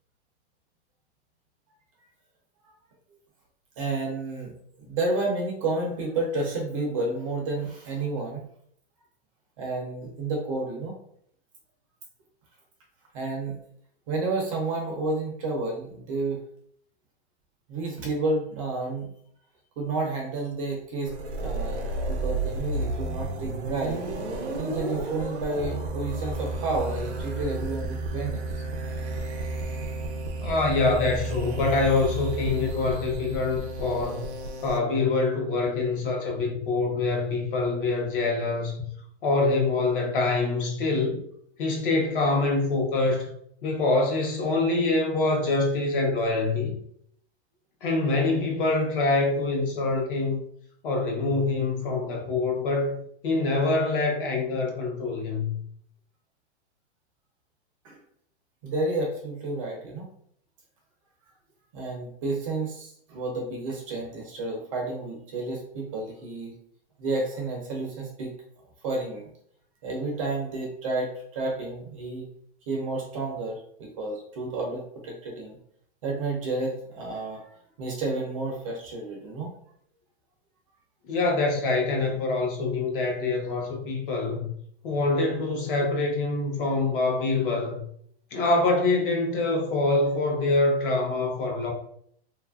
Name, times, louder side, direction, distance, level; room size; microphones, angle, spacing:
voice 1, 3.8-4.5 4.8-8.4 9.6-11.0 13.1-13.6 14.1-16.4 17.7-19.1 19.8-24.0 24.6-28.6 57.8-58.0 58.6-60.1 61.7-66.5 67.0-68.3 68.8-69.3 69.8-72.3 72.7-75.5 76.0-79.5, right 2 dB, 30° right, 0.4 m, -31 dB
sound 1, 21.1-34.8, right 2 dB, 75° right, 0.6 m, -32 dB
voice 2, 30.4-34.3 34.6-38.8 39.2-41.2 41.6-43.3 43.6-46.7 47.8-50.4 50.8-55.6 81.1-84.5 84.8-87.8 88.3-91.7, left 3 dB, 50° left, 0.8 m, -25 dB
2.8 x 2.4 x 2.3 m
supercardioid pair, 165°, 33 cm